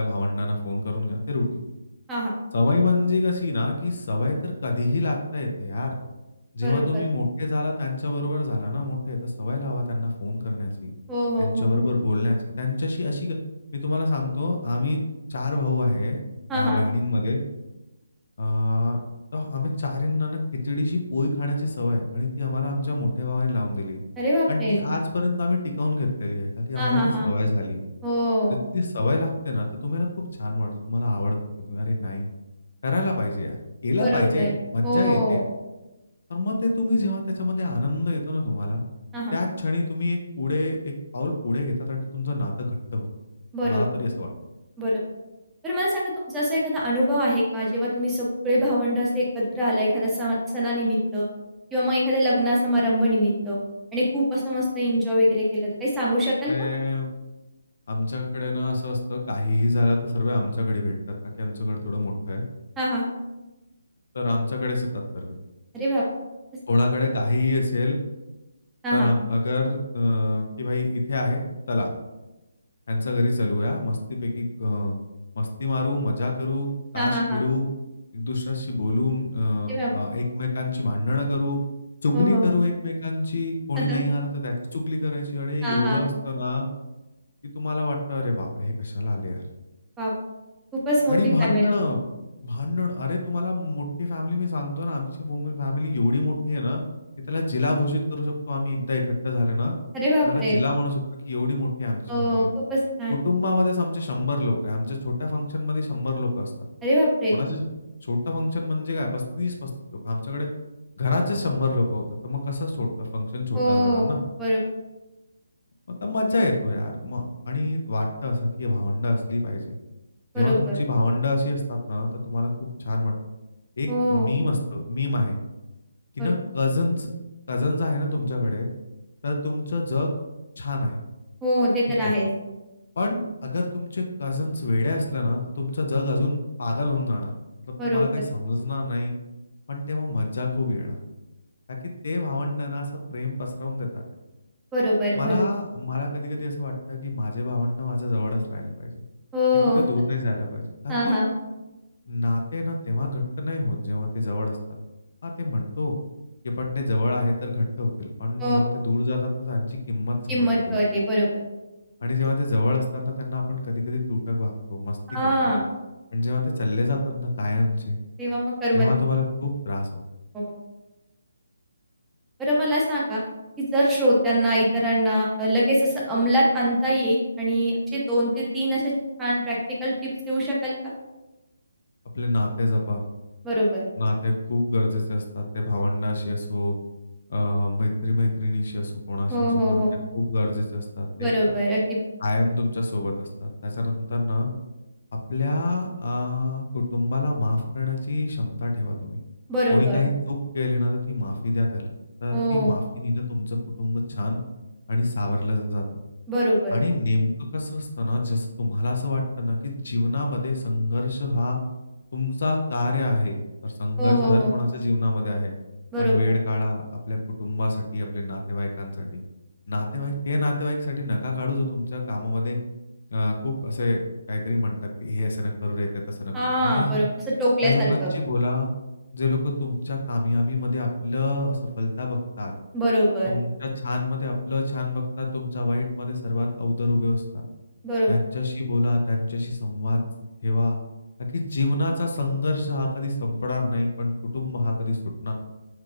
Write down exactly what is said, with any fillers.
भावंडांना फोन करून घ्या, ते रुटीन. हां, हां. सवय म्हणजे कशी ना, की सवय तर कधीही लागता येते यार. जेव्हा तुम्ही बरोबर. मोठे झाला त्यांच्याबरोबर झाला ना मोठे, तर सवय लावा त्यांना फोन करण्याची, हो, हो, हो. त्यांच्याबरोबर बोलण्याची. त्यांच्याशी अशी मी तुम्हाला सांगतो, आम्ही चार भाऊ आहे हां, अ, हां. बहिणींमध्ये. अ, तर आम्ही चारहींना ना खिचडीशी पोळी खाण्याची सवय आहे आणि ती आम्हाला आमच्या मोठ्या भावाने लावून दिली. अरे आणि ती बापरे! आजपर्यंत आम्ही टिकवून घेतलेली आहे. का ती हां, आम्हाला हां, ती हां. सवय झाली. तर हो. ती सवय लागते ना, तर तुम्हाला खूप छान वाटतं. तुम्हाला आवडतं. तुम्ही अरे नाही, करायला पाहिजे यार. केलं पाहिजे. बरोबर. मज्जा येते. हो. तर मग ते तुम्ही जेव्हा त्याच्यामध्ये आनंद येतो ना तुम्हाला, हां, हां. त्याच क्षणी तुम्ही एक पुढे एक पाऊल पुढे घेतात आणि तुमचं नातं घट्ट होतं. मला बरोबर, तरी असं वाटतं. बरोबर. तर मला सांगा तुमचा असा एखादा अनुभव आहे का? जेव्हा तुम्ही सगळे भावंड असे एकत्र आला एखाद्या सण सणानिमित्त किंवा मग एखाद्या लग्न समारंभनिमित्त आणि खूप असं मस्त एन्जॉय वगैरे केलं. काही सांगू शकाल का? ते आमच्याकडे ना असं असतं काहीही झालं तर सर्व आमच्याकडे भेटतात. का की आमचं घर थोडं मोठं आहे. हां, हां. तर आमच्याकडेच येतात सर्व. अरे बापरे! मस्त. कोणाकडे काहीही असेल, हां, तर हां. अ, अगर अ, की भाई इथे आहे, चला. ह्यांच्या घरी चलूया. मस्तपैकी अ, मस्ती मारू, मजा करू, हां, ताश हां, हां. खेळू, एक दुसऱ्याशी बोलून अ, अरे बापरे! अ, एकमेकांची भांडणं करू, हो, चुगली हो. करू एकमेकांची. कोणी नाही आलं तर त्याची चुगली करायची. अरे हां, एवढं हां. असतं ना, की तुम्हाला वाटतं, "अरे बापरे! हे कशाला आले यार." बाप खूपच आणि मोठी फॅमिली. भांडणं, भांडण. अरे तुम्हाला मोठी फॅमिली मी सांगतो ना, आमची फॅमिली एवढी मोठी आहे ना, की त्याला जिल्हा घोषित करू शकतो आम्ही एकदा एकत्र झाले ना, अरे त्याला बापरे! जिल्हा म्हणू शकतो, की एवढी मोठी आहे आमची हो, फॅमिली. खूपच छान. कुटुंबामध्येच आमचे शंभर लोक आहे. आमच्या छोट्या फंक्शनमध्ये शंभर लोकं असतात. अरे बापरे! कोणाचं छोटं फंक्शन म्हणजे काय पस्तीस पस्तीस लोकं. आमच्याकडे घराचेच शंभर लोकं होतात. तर मग कसं छोटं फंक्शन छोटा जाणार हो, ना. बरोबर. आता मज्जा येतो यार. मग आणि वाटतं असं, की भावंडं असली पाहिजे. जेव्हा बरोबर. तुमची भावंडं अशी असतात ना, तर तुम्हाला खूप छान वाटतं. एक हो, मीम असतं, मीम आहे, की ना बरोबर. कझन्स कझन्स आहे ना तुमच्याकडे, तर तुमचं जग छान आहे. हो, ते तर ठीक आहे. आहेच. पण अगर तुमचे कझन्स वेडे असले ना, तर तुमचं जग अजून पागल होऊन जाणार. मतलब तुम्हाला काही बरोबर. समजणार नाही. पण तेव्हा मज्जा खूप येणार. का की ते भावंड ना असं प्रेम पसरवून देतात. बरोबर, मला बरोबर. मला कधी-कधी असं वाटतं, की माझे भावंड माझ्या जवळच राहिले पाहिजे. ते हो. कुठे दूर नाही जायला पाहिजे. का हां, की हां. नाते ना तेव्हा घट्ट नाही होत, जेव्हा ते जवळ असतात. हां, ते म्हणतो, की पण ते जवळ आहे तर घट्ट होतील. पण हो, जेव्हा ते दूर जातात ना, त्यांची किंमत किंमत समजते कळते. तुम्हाला. बरोबर. आणि जेव्हा ते जवळ असतात ना, त्यांना आपण कधी-कधी तुटक वागतो, मस्ती करतो. हां, आणि जेव्हा ते चालले जातात ना कायमचे, तेव्हा मग करमत तेव्हा नाही. तुम्हाला खूप त्रास होतो. हो. बरं मला सांगा, की जर श्रोत्यांना, इतरांना अ, लगेच असं अंमलात आणता येईल आणि असे दोन ते तीन असे छान प्रॅक्टिकल टिप्स देऊ शकाल का? आपले नाते जपा. बरोबर. नाते खूप गरजेचे असतात. ते भावंडाशी असो, अ, मैत्री-मैत्रिणीशी असो, हो, कोणाशी असो, हो, नाते हो. खूप गरजेचे असतात. ते बरोबर. अगदी कायम तुमच्या सोबत असतात. त्याच्यानंतर ना, आपल्या अ, कुटुंबाला माफ करण्याची क्षमता ठेवा तुम्ही. कोणी बरोबर. काही चूक केली ना, तर ती माफी द्या त्याला. तर ती हो, माफीने ना तुमचं कुटुंब छान आणि सावरलं जातं. बरोबर. आणि नेमकं कसं असतं ना, जसं तुम्हाला असं वाटतं ना, की जीवनामध्ये संघर्ष हा तुमचा कार्य आहे. तर हो, संघर्ष हो, हर हो. कोणाच्या जीवनामध्ये आहे. पण बरोबर. वेळ काढा आपल्या कुटुंबासाठी, आपल्या नातेवाईकांसाठी. नातेवाईक ते नातेवाईकसाठी नका काढू, जो तुमच्या कामामध्ये अ, खूप असे काहीतरी म्हणतात, की हे असं नका करू रे, ते तसं नका करू. हां, नाही, बरोबर. असं त्या टोकल्यासारखं. लोकांशी बोला, जे लोकं तुमच्या कामयाबीमध्ये आपलं सफलता बघतात. बरोबर, तुमच्या छानमध्ये आपलं छान बघतात, तुमच्या वाईटमध्ये सर्वात अवतर उभे असतात. बरोबर. त्यांच्याशी बोला, त्यांच्याशी संवाद ठेवा. का की जीवनाचा संघर्ष हा कधी संपणार नाही, पण कुटुंब हा कधी सुटणार नाही.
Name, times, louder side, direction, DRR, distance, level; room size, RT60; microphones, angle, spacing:
voice 1, 0.0-1.6 2.5-6.0 6.5-10.9 11.4-13.4 13.7-15.0 15.3-16.2 16.5-17.4 18.4-19.0 19.3-24.0 24.5-27.8 28.5-30.1 30.4-31.4 31.7-32.3 32.8-33.6 33.8-35.4 36.3-38.8 39.3-43.1 43.6-44.3 56.4-57.1 57.9-60.9 61.4-62.4 64.1-65.4 66.7-68.0 68.9-71.9 72.9-75.0 75.3-77.7 78.1-81.6 82.0-86.7 87.4-89.4 91.1-92.0 92.4-96.8 97.3-99.7 100.2-102.5 103.1-106.5 107.3-107.7 108.0-109.7 110.0-110.5 111.0-114.2 116.0-119.8 120.3-122.5 122.8-123.1 123.8-125.4 126.1-127.1 127.5-128.7 129.2-130.1 130.6-131.0 132.0-132.1 133.0-137.3 137.8-139.1 139.7-141.0 141.7-141.8 142.0-143.9 145.1-149.0 149.6-151.2 152.1-154.8 155.2-155.9 156.4-160.8 162.0-165.0 165.2-165.3 166.1-168.0 168.7-169.9 182.1-183.0 184.0-186.8 187.3-189.8 190.1-191.6 192.2-194.5 195.1-199.2 199.7-201.9 202.2-204.4 204.9-205.8 206.7-211.6 212.1-215.5 216.0-219.2 219.7-222.6 223.1-224.0 224.3-226.3 226.6-227.0 227.6-228.7 229.1-232.5 233.2-237.5 238.1-240.0 240.4-240.8 241.2-245.3, left 2 dB, 60° left, 2 dB, 0.8 m, -26 dB
voice 2, 6.6-7.0 11.1-11.9 16.5-16.8 24.2-24.8 26.8-27.3 28.0-28.5 34.0-34.5 34.8-35.4 39.1-39.3 43.5-43.8 44.8-45.0 45.6-51.3 51.7-53.6 53.9-56.5 62.8-63.1 65.7-66.1 68.8-69.1 76.9-77.4 79.7-79.9 82.1-82.5 83.7-84.0 85.6-86.0 90.0-90.1 90.7-91.7 99.9-100.6 102.1-103.2 106.8-107.4 113.5-114.1 114.4-114.6 120.3-120.8 123.9-124.3 126.2-126.3 131.4-132.3 137.8-138.2 144.7-145.5 149.3-149.8 150.9-151.3 158.4-158.6 160.3-161.3 165.1-165.6 168.2-168.9 170.3-170.5 172.4-173.2 173.6-178.9 179.2-180.9 183.4-183.8 189.3-189.9 191.2-192.0 199.5-200.0 202.3-202.7 206.3-206.8 214.0-214.5 215.9-216.2 226.3-227.1 227.4-228.1 232.7-233.3 237.8-238.1, equal, 10° right, -6 dB, 0.9 m, -23 dB
4.6 x 4.5 x 2.5 m, 1.0 s
hypercardioid pair, 160°, 0 cm